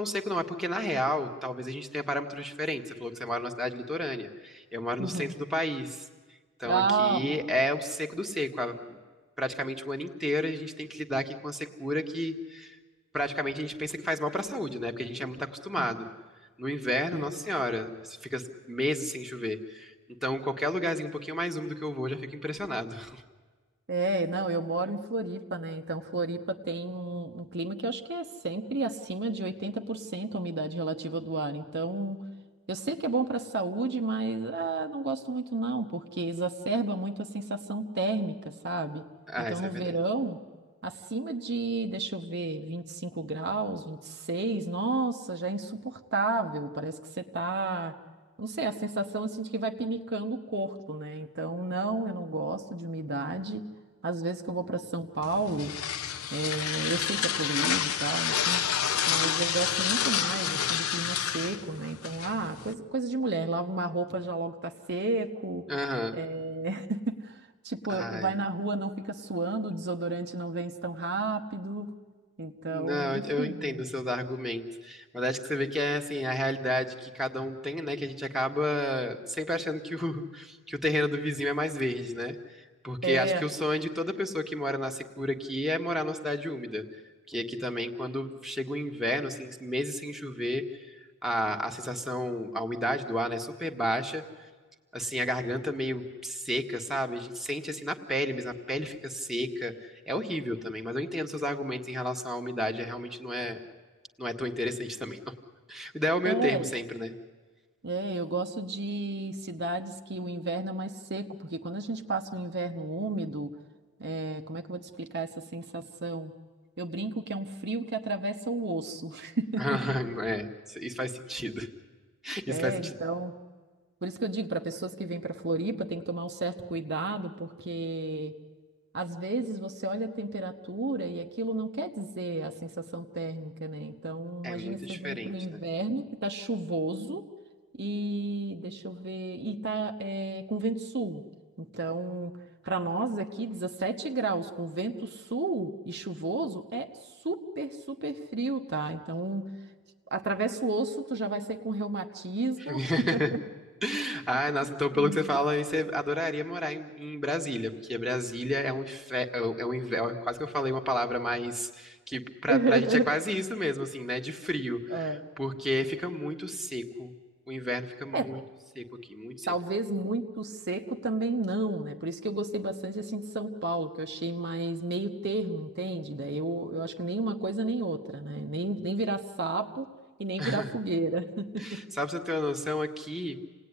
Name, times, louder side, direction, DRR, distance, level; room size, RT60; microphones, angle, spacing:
voice 1, 0.0-6.0 6.6-9.0 9.4-12.8 13.1-16.1 16.6-19.9 20.2-23.2 39.3-39.8 65.7-66.1 67.9-68.3 72.7-82.4 82.8-86.8 87.3-90.9 91.2-94.3 94.9-103.6 104.2-105.2 105.7-107.1 119.6-121.7 122.2-122.9 134.4-135.6 152.7-153.3 153.8-165.1 165.4-167.1 167.5-168.4 168.7-168.8 169.1-169.5 180.4-180.7 181.6-183.4, left 1 dB, ahead, 2 dB, 1.5 m, -31 dB
voice 2, 5.0-5.3 6.6-7.4 15.8-15.9 17.1-17.4 23.9-32.2 32.7-39.0 39.4-40.4 40.8-47.9 48.4-53.6 54.0-55.7 56.3-58.6 59.1-65.6 66.1-71.9 72.4-73.8 83.0-83.4 106.2-106.7 107.8-113.5 114.0-116.3 116.8-119.8 122.5-123.3 124.0-128.3 128.9-137.3 137.7-141.2 141.6-142.3 142.6-146.9 147.2-149.5 150.1-153.2 154.9-155.2 162.5-163.1 164.9-165.2 168.1-168.3 169.5-179.9 180.2-181.8, right 2 dB, 50° right, 6 dB, 1.1 m, -32 dB
sound 1, 55.2-62.7, left 9 dB, 90° left, 1.0 m, -29 dB
28.0 x 18.5 x 9.7 m, 1.4 s
head